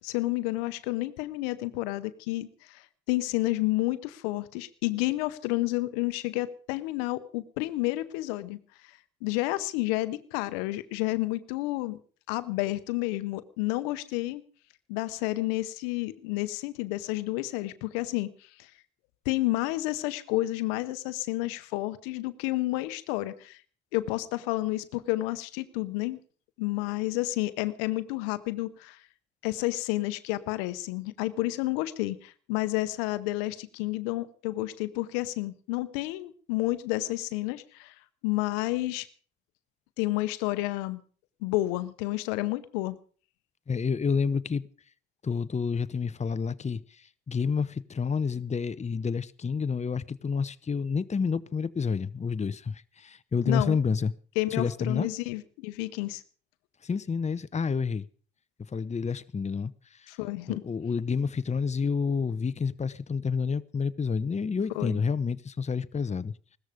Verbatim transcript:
Se eu não me engano, eu acho que eu nem terminei a temporada, que tem cenas muito fortes. E Game of Thrones eu, eu não cheguei a terminar o primeiro episódio. Já é assim, já é de cara, já é muito aberto mesmo. Não gostei da série nesse, nesse sentido, dessas duas séries, porque assim, tem mais essas coisas, mais essas cenas fortes do que uma história. Eu posso estar falando isso porque eu não assisti tudo, né? Mas assim, é, é muito rápido essas cenas que aparecem. Aí por isso eu não gostei. Mas essa The Last Kingdom eu gostei porque assim, não tem muito dessas cenas, mas tem uma história boa, tem uma história muito boa. É, eu, eu lembro que tu, tu já tinha me falado lá que Game of Thrones e The, e The Last Kingdom, eu acho que tu não assistiu, nem terminou o primeiro episódio, os dois, sabe? Eu tenho essa Não, lembrança. Game Chegasse of a terminar? Thrones e, e Vikings. Sim, sim, né? Esse- Ah, eu errei. Eu falei de The Last Kingdom, não. Foi, O, o Game of Thrones e o Vikings parece que tu não terminou nem o primeiro episódio. E eu foi. entendo, realmente são séries pesadas.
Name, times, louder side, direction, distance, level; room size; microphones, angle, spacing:
voice 1, 0.0-8.6 8.9-12.0 12.3-14.4 14.9-18.7 19.3-23.6 23.9-26.2 26.6-29.0 29.4-37.9 38.2-39.1 40.0-41.0 41.4-43.0 53.5-53.8 54.4-56.2 60.1-60.6 64.7-65.0, left 18 dB, 85° left, 0.8 m, -30 dB
voice 2, 43.7-44.7 45.2-54.1 54.5-55.1 56.8-58.1 58.7-60.1 60.5-66.3, left 5 dB, 25° left, 0.7 m, -29 dB
16.5 x 13.5 x 5.0 m
hypercardioid pair, 55°, 29 cm